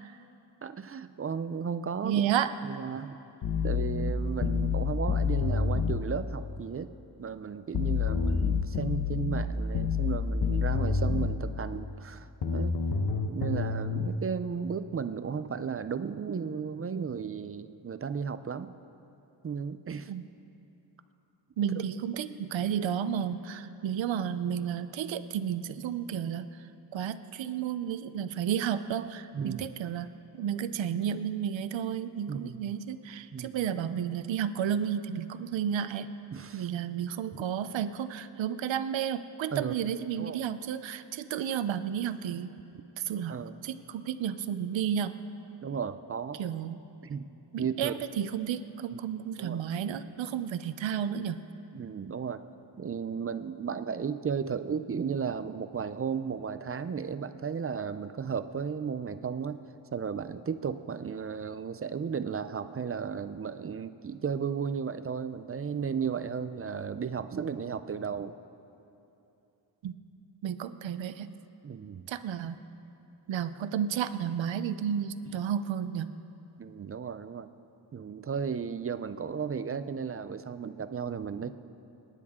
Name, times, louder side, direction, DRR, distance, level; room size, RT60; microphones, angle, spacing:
voice 1, 0.6-2.2 2.6-3.1 3.6-6.9 7.2-12.7 13.1-18.7 19.4-20.1 29.3-29.7 32.3-32.7 33.3-33.5 36.3-36.7 39.5-39.7 40.2-40.4 43.3-43.6 45.6-46.4 47.0-47.3 47.6-47.9 48.9-49.0 49.4-49.6 51.7-52.4 52.8-59.6 59.9-68.4 71.6-72.1 76.6-77.5 77.9-81.5, right 6 dB, 30° right, 12 dB, 0.4 m, -34 dB
voice 2, 2.0-2.5 20.1-20.2 21.6-26.5 26.9-30.1 30.4-36.1 36.5-42.5 43.0-43.4 43.6-45.1 46.3-46.8 47.5-51.4 69.8-69.9 70.4-71.3 72.1-72.6 73.3-76.1, right 9 dB, 85° right, 12 dB, 0.7 m, -32 dB
sound 1, 3.4-6.0 7.7-11.4 12.4-14.1, left 5 dB, 60° left, 1.0 m, -28 dB
27.5 x 10.0 x 3.7 m, 2.8 s
wide cardioid pair, 125°, 44 cm